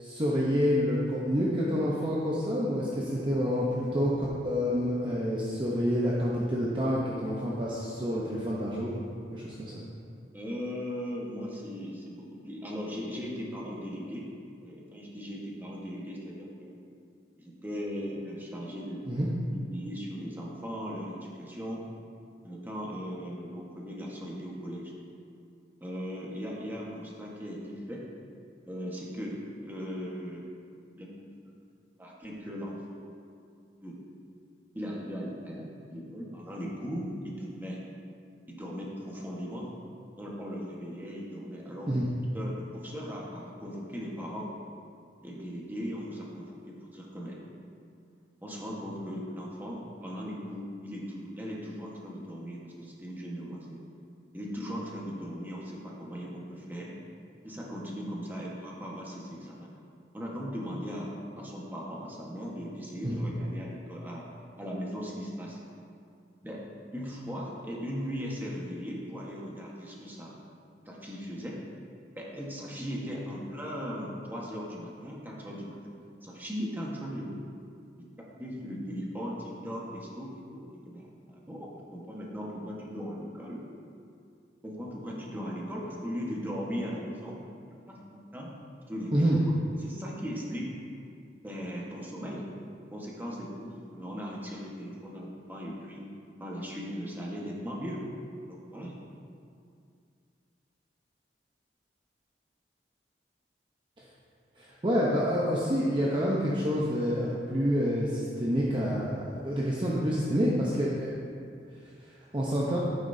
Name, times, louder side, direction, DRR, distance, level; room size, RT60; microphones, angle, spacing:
voice 1, 0.0-9.0 9.3-9.8 19.1-19.3 41.9-42.1 63.0-63.2 89.1-89.4 104.0-104.1 104.6-111.1 112.0-112.8, equal, 30° right, -6 dB, 0.9 m, -28 dB
voice 2, 10.3-14.3 14.6-16.8 17.4-19.2 19.5-21.8 22.4-24.9 25.8-28.1 28.6-30.4 31.0-31.3 32.0-33.0 33.8-33.9 34.7-37.8 38.5-39.7 40.2-42.0 42.3-44.5 45.2-47.4 48.4-53.8 54.3-56.9 57.4-59.7 60.1-64.2 64.6-65.6 66.4-66.6 66.9-70.3 70.8-71.6 72.1-75.9 76.2-77.3 78.0-78.1 78.4-83.6 84.6-87.4 87.9-88.5 88.9-89.4 89.8-90.7 91.4-92.5 92.9-96.1 96.4-98.0 98.5-98.9, equal, 10° right, -4 dB, 1.4 m, -38 dB
11.0 x 9.3 x 2.8 m, 2.4 s
head